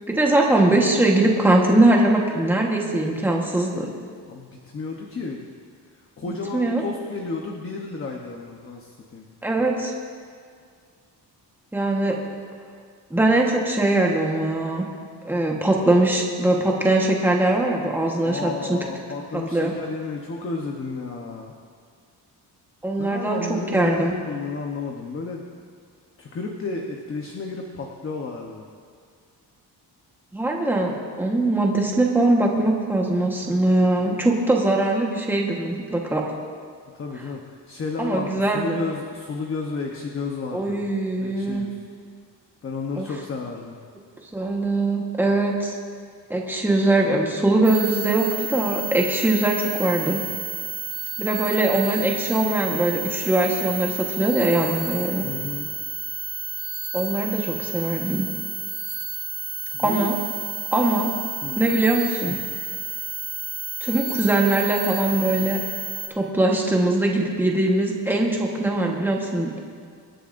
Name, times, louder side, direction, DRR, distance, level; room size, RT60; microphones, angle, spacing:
voice 1, 0.1-3.9 6.2-6.8 9.4-9.9 11.7-12.2 13.1-14.8 15.2-18.8 19.3-19.7 22.8-23.4 23.7-24.2 30.3-36.2 38.0-38.9 40.5-41.6 43.0-43.1 44.3-45.8 46.3-50.2 51.2-55.3 56.9-58.3 59.8-60.2 60.7-61.1 61.6-62.4 63.8-65.6 66.1-69.6, right 2 dB, 5° right, -1 dB, 1.2 m, -21 dB
voice 2, 4.3-5.4 6.2-9.2 18.2-21.5 23.0-25.4 26.2-28.6 36.9-37.4 37.7-40.8 41.2-41.7 42.6-43.8 55.2-55.7 59.7-60.1 61.4-61.6 62.3-62.4, left 3 dB, 30° left, 1 dB, 0.9 m, -32 dB
sound 1, 47.6-66.1, right 6 dB, 55° right, 0.8 m, -31 dB
26.0 x 11.0 x 2.6 m, 2.1 s
wide cardioid pair, 175°, 41 cm